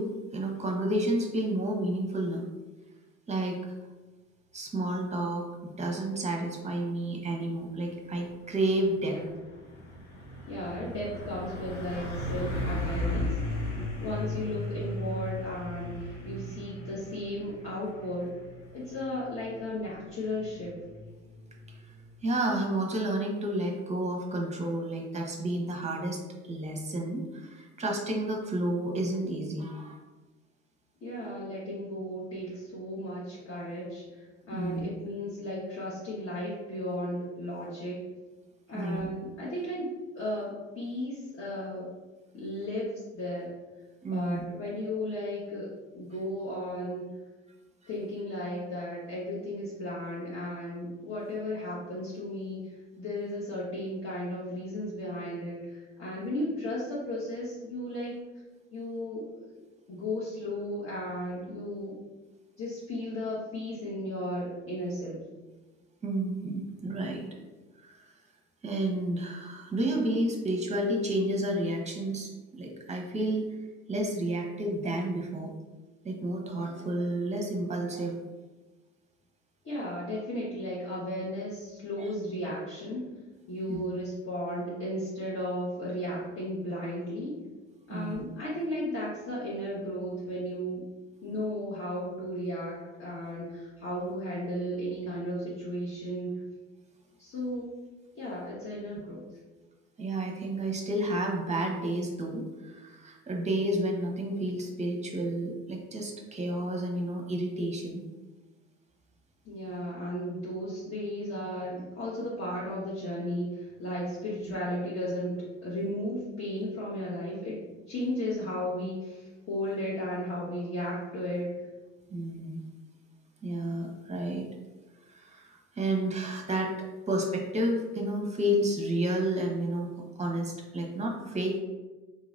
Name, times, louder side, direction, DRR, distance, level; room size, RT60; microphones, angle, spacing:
voice 1, 0.0-2.5 3.3-3.6 4.5-9.2 21.7-21.8 22.2-30.0 34.5-34.8 38.7-39.1 44.0-44.4 66.0-67.2 67.8-68.0 68.6-73.6 73.9-75.5 76.0-78.2 82.0-82.1 83.7-83.8 87.9-88.2 100.0-108.0 114.5-114.6 122.1-122.6 123.4-124.5 125.1-126.7 127.1-129.9 130.2-131.6, right 1 dB, 20° right, 1 dB, 0.8 m, -31 dB
Truck, 8.1-22.4, left 1 dB, 80° left, 0.7 m, -37 dB
voice 2, 9.0-9.4 10.5-13.4 14.0-18.4 18.7-20.8 31.0-38.0 38.7-41.9 42.3-42.9 43.1-43.5 44.1-47.1 47.9-52.6 52.9-58.2 58.7-59.6 59.9-62.0 62.6-65.2 79.6-83.1 83.5-87.4 87.9-90.8 91.2-96.4 97.2-97.7 98.1-99.2 109.4-117.6 117.9-121.5, left 1 dB, 40° left, -7 dB, 1.0 m, -35 dB
4.1 x 3.0 x 2.5 m, 1.2 s
figure-of-eight pair, 55°, 35 cm